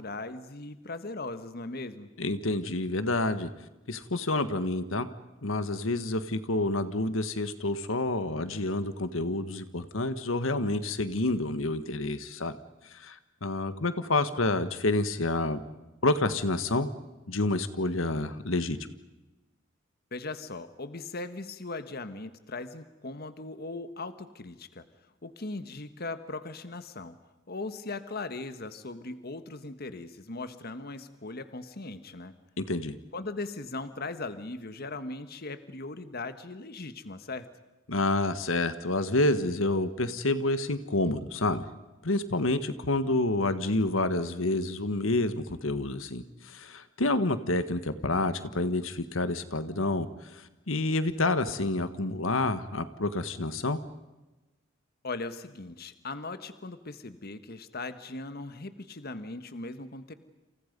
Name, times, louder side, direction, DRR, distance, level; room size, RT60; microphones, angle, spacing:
voice 1, 0.0-2.1 20.1-24.9 25.2-27.2 27.5-32.3 33.1-37.5 55.0-60.1, left 3 dB, 50° left, 11 dB, 1.4 m, -39 dB
voice 2, 2.2-3.5 3.9-5.1 5.4-12.6 12.8-15.6 16.0-16.9 17.3-18.8 32.6-33.0 37.9-41.6 42.0-53.8, left 2 dB, 90° left, 11 dB, 1.6 m, -28 dB
30.0 x 28.0 x 5.4 m, 1.1 s
head